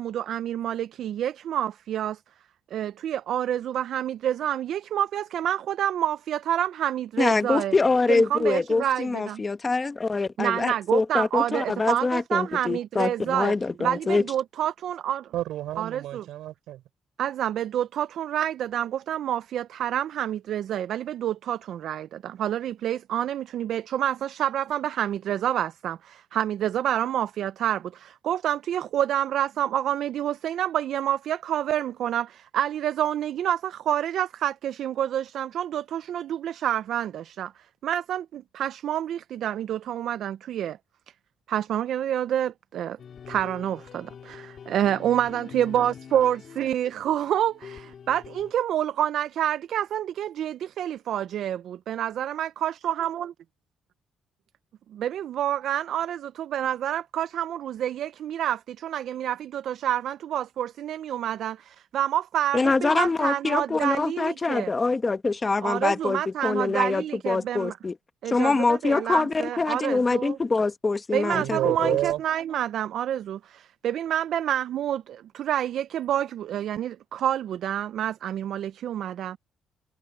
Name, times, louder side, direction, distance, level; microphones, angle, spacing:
voice 1, 0.0-2.2 2.7-7.7 8.1-9.4 10.4-13.5 13.8-15.3 15.8-16.3 17.2-37.5 37.8-40.8 41.5-43.0 43.3-53.3 54.9-64.7 65.6-67.7 68.2-70.4 71.1-79.4, right 11 dB, 65° right, 0.4 m, -28 dB
voice 2, 7.2-14.2 62.5-68.0 68.3-72.0, left 3 dB, 20° left, 1.2 m, -24 dB
voice 3, 15.3-16.8 71.3-72.2, right 13 dB, 90° right, 5.9 m, -29 dB
sound 1, 43.0-48.5, left 7 dB, 50° left, 1.8 m, -44 dB
cardioid pair, 135°, 0 cm